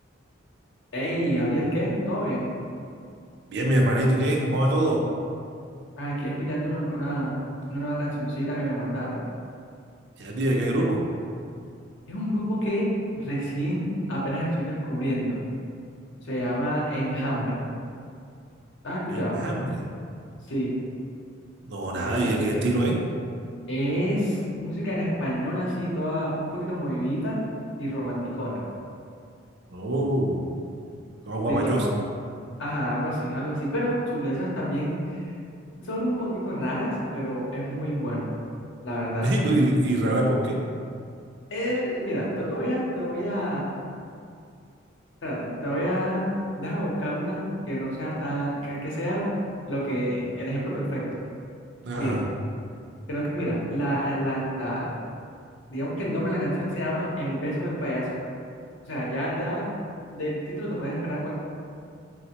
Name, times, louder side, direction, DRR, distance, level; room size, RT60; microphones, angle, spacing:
voice 1, 0.9-2.5 6.0-7.4 7.7-9.2 12.1-12.9 13.2-15.4 16.2-17.7 18.8-19.4 20.5-20.8 22.0-22.3 23.7-27.4 27.8-28.6 31.4-31.8 32.6-35.2 35.8-38.3 38.8-39.3 41.5-43.7 45.2-46.2 46.6-49.3 49.7-51.2 52.0-52.2 53.1-54.9 55.7-58.1 58.8-59.6 60.1-61.4, equal, 70° left, -5 dB, 0.7 m, -28 dB
voice 2, 3.5-5.0 10.2-11.0 19.1-19.8 21.6-23.0 29.7-30.5 31.2-31.9 39.2-40.6 51.8-52.2, right 1 dB, 55° right, -1 dB, 0.4 m, -24 dB
4.1 x 2.1 x 2.8 m, 2.4 s
head